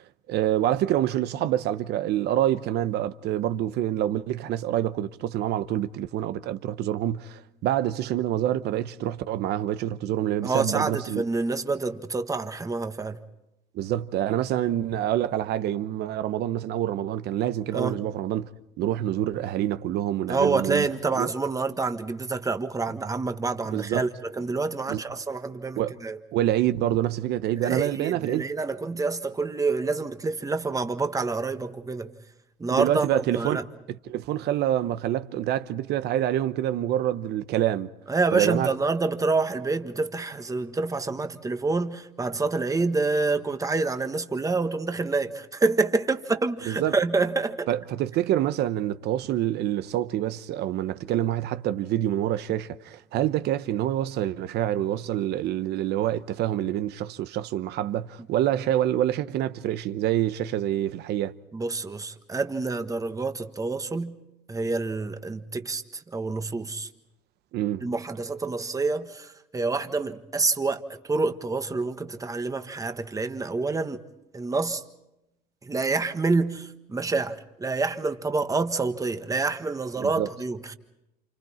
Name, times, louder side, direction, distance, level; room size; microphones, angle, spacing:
voice 1, 0.3-11.2 13.7-18.5 18.8-20.9 21.2-21.3 23.7-24.0 24.9-25.0 25.8-25.9 26.3-28.5 32.7-33.6 33.9-37.9 38.3-38.7 46.7-46.9 47.7-61.3 67.5-67.8 80.0-80.3, right 12 dB, 75° right, 0.9 m, -26 dB
voice 2, 10.4-13.2 17.7-18.0 20.3-24.1 24.4-26.2 27.6-32.1 32.6-33.6 38.1-47.7 61.5-64.2 64.5-66.9 67.8-74.0 74.3-74.8 75.6-80.7, right 3 dB, 20° right, 1.4 m, -27 dB
29.5 x 28.0 x 4.4 m
cardioid pair, 110°, 17 cm